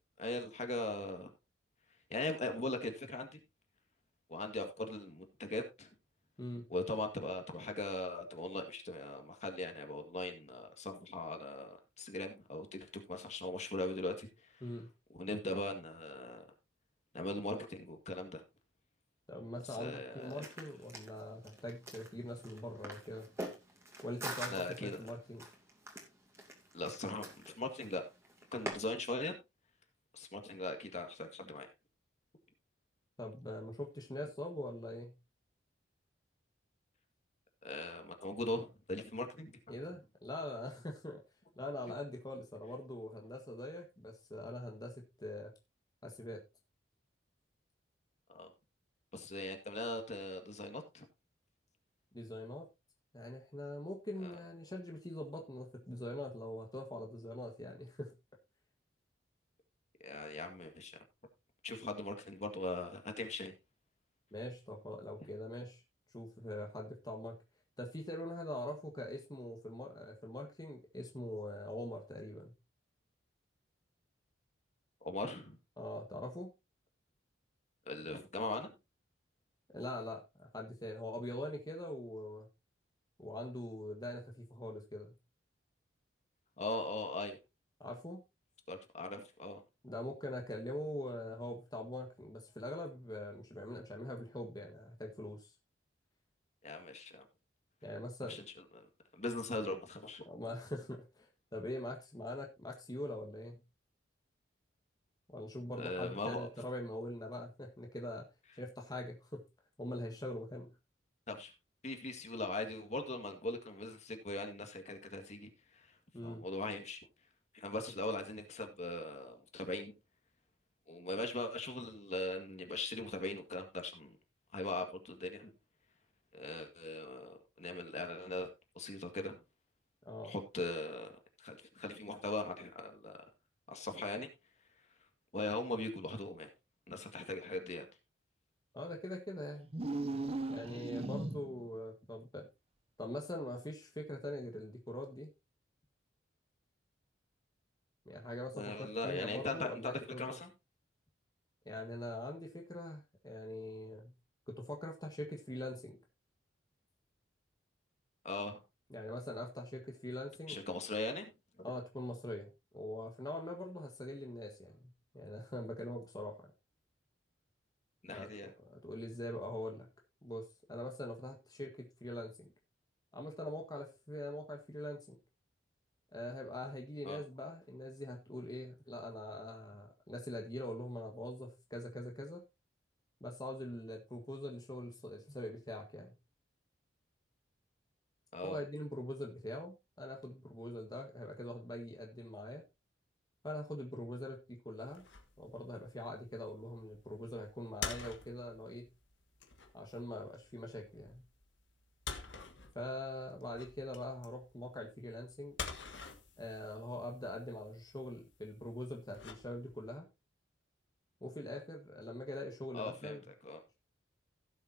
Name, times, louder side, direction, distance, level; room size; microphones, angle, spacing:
voice 1, 0.2-1.3 2.1-3.4 4.3-5.9 6.7-14.6 15.2-16.4 17.1-18.4 19.7-20.4 24.5-25.0 26.7-28.0 28.5-29.4 30.1-31.7 37.6-39.6 48.3-48.5 49.1-51.0 54.2-54.4 60.0-61.0 61.6-63.5 75.0-75.6 77.8-78.7 86.6-87.4 88.7-89.6 96.6-97.2 98.3-98.4 98.7-98.8 99.2-100.2 105.8-106.5 111.3-111.5 111.8-115.9 116.2-117.0 117.5-119.9 120.9-124.1 124.5-125.5 126.3-128.5 128.7-129.4 130.3-131.1 131.4-133.2 133.7-134.3 135.3-136.5 136.9-137.8 148.5-150.5 158.2-158.6 160.5-161.3 168.0-168.5 177.0-177.2 188.3-188.6 212.7-213.6, left 2 dB, 40° left, 1.8 m, -40 dB
voice 2, 19.3-23.3 24.0-25.4 33.2-35.1 39.7-41.2 41.6-45.5 46.0-46.4 52.1-52.6 53.1-58.1 64.3-65.8 66.1-67.4 67.8-72.5 75.8-76.5 79.7-82.5 83.2-85.1 87.8-88.2 89.8-95.5 97.8-98.5 100.2-103.6 105.3-108.3 108.5-109.4 109.8-110.7 116.1-116.4 130.0-130.3 138.7-139.7 140.5-142.5 143.0-145.3 148.0-150.2 151.6-154.1 154.5-156.0 158.9-160.6 161.6-166.4 168.1-169.9 170.2-172.5 173.1-175.2 176.1-182.4 183.2-186.1 188.4-192.6 193.4-195.0 195.4-198.9 199.7-201.2 202.7-205.5 206.4-210.1 211.2-213.2, left 1 dB, 20° left, 1.6 m, -43 dB
sound 1, 20.2-28.7, right 1 dB, 15° right, 2.6 m, -46 dB
sound 2, 139.7-141.7, right 2 dB, 30° right, 0.9 m, -38 dB
sound 3, 194.9-210.0, left 5 dB, 80° left, 1.6 m, -48 dB
16.5 x 7.2 x 2.8 m
head